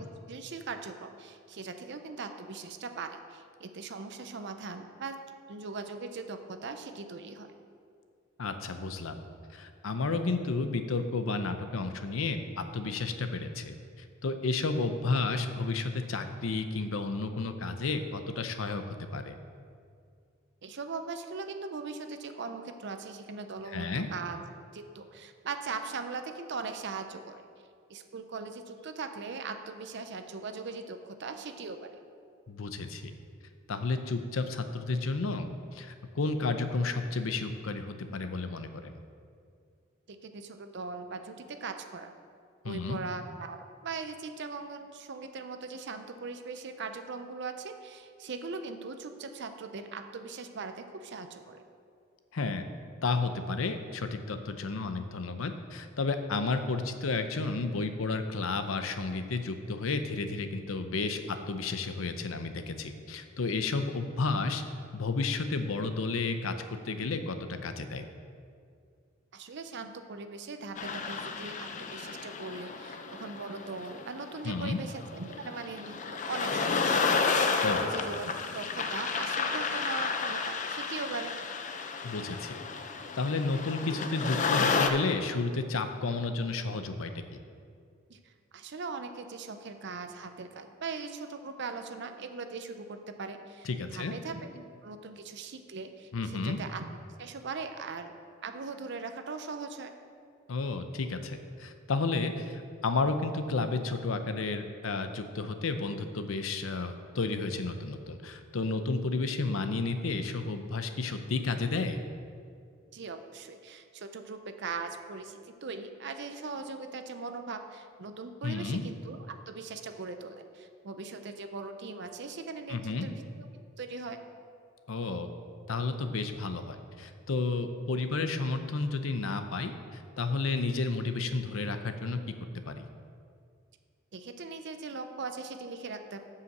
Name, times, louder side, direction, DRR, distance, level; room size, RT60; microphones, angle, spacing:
voice 1, 0.0-5.2 5.5-7.5 20.6-27.5 27.9-31.9 40.1-42.1 42.6-51.6 69.3-77.1 77.7-81.3 88.1-98.1 98.4-99.9 112.9-123.5 123.8-124.2 134.1-136.2, right 4 dB, 60° right, 7 dB, 0.6 m, -40 dB
voice 2, 8.4-9.2 9.5-13.7 14.2-19.4 23.7-24.1 32.5-33.1 33.7-38.9 42.6-43.0 52.3-52.6 53.0-64.6 64.9-68.0 74.4-74.8 77.6-77.9 82.0-82.6 83.2-87.4 93.6-94.1 96.1-96.6 100.5-112.0 118.4-118.8 122.7-123.1 124.9-125.3 125.7-132.2 132.7-132.9, left 3 dB, 80° left, 8 dB, 0.7 m, -32 dB
sound 1, 70.8-84.9, left 4 dB, 40° left, 0.5 m, -32 dB
7.7 x 5.7 x 6.5 m, 2.2 s
head